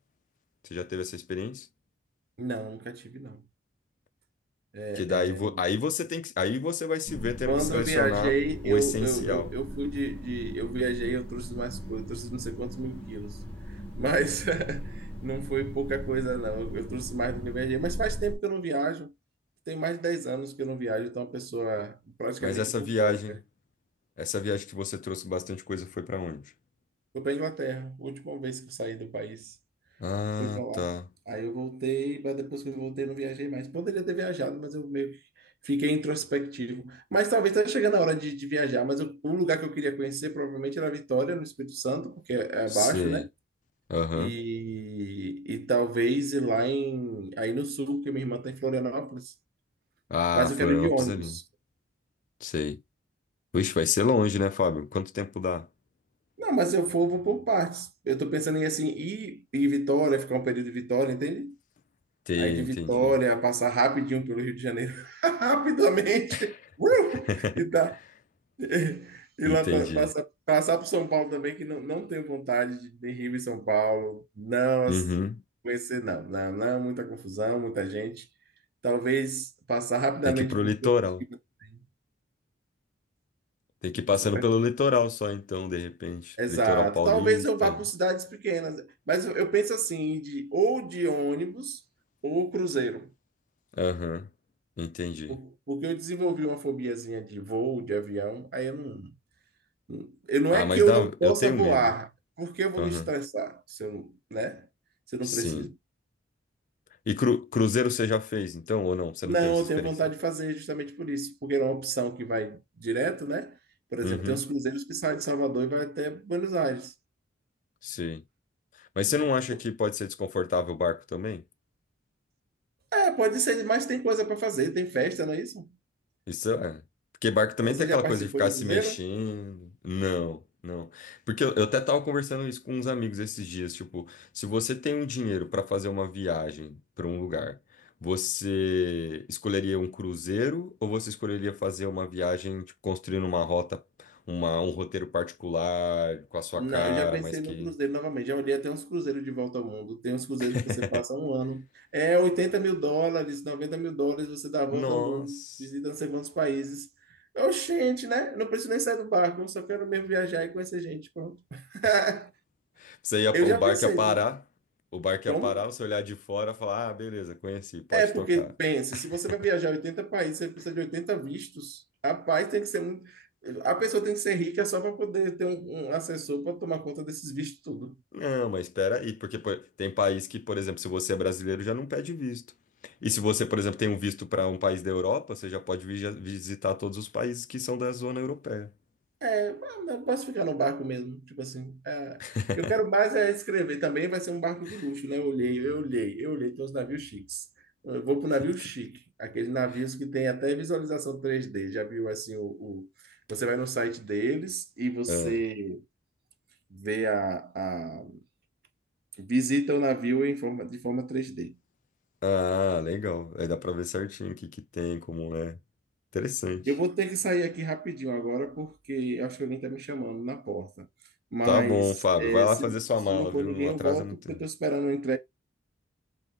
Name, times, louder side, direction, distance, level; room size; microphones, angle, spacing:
voice 1, 0.7-1.7 5.0-8.4 8.6-9.5 22.4-23.4 24.2-26.5 30.0-31.1 42.7-43.2 43.9-44.4 50.1-51.3 52.4-52.8 53.5-55.7 62.3-63.1 66.3-66.4 67.3-67.5 69.5-70.1 74.9-75.4 80.3-81.2 83.8-87.7 93.8-94.3 94.8-95.4 100.5-101.9 102.8-103.1 105.2-105.7 107.1-109.9 114.0-114.4 117.8-118.2 119.0-121.4 126.3-126.8 127.2-137.6 138.0-147.7 150.4-151.0 154.7-155.7 162.8-164.4 164.9-168.5 178.1-182.4 182.8-188.7 192.2-192.7 205.1-205.4 212.2-215.6 216.1-216.7 221.5-224.4, left 5 dB, 45° left, 0.3 m, -29 dB
voice 2, 2.4-3.4 4.7-5.5 7.5-13.4 14.0-19.1 19.7-23.2 27.1-29.5 30.4-30.9 31.3-35.2 35.6-43.3 44.1-49.3 50.3-51.4 56.4-61.5 62.4-67.3 67.6-67.9 68.6-70.1 70.5-75.0 75.6-78.2 78.8-80.9 81.6-81.8 84.3-84.5 86.4-91.8 92.2-93.1 95.3-99.1 99.9-102.1 102.4-104.7 105.1-105.7 109.2-113.6 113.9-116.9 122.9-125.7 127.6-129.0 146.6-151.6 151.9-156.9 157.3-162.3 163.3-164.2 165.3-165.6 167.9-177.9 189.2-192.2 192.6-197.4 197.8-202.9 203.3-205.8 206.7-208.2 209.2-211.6 216.7-220.9 221.3-221.9 222.2-222.7 223.1-225.2, right 3 dB, 55° right, 0.6 m, -28 dB
sound 1, 7.1-18.4, equal, 5° left, 1.1 m, -38 dB
3.8 x 2.6 x 3.6 m
head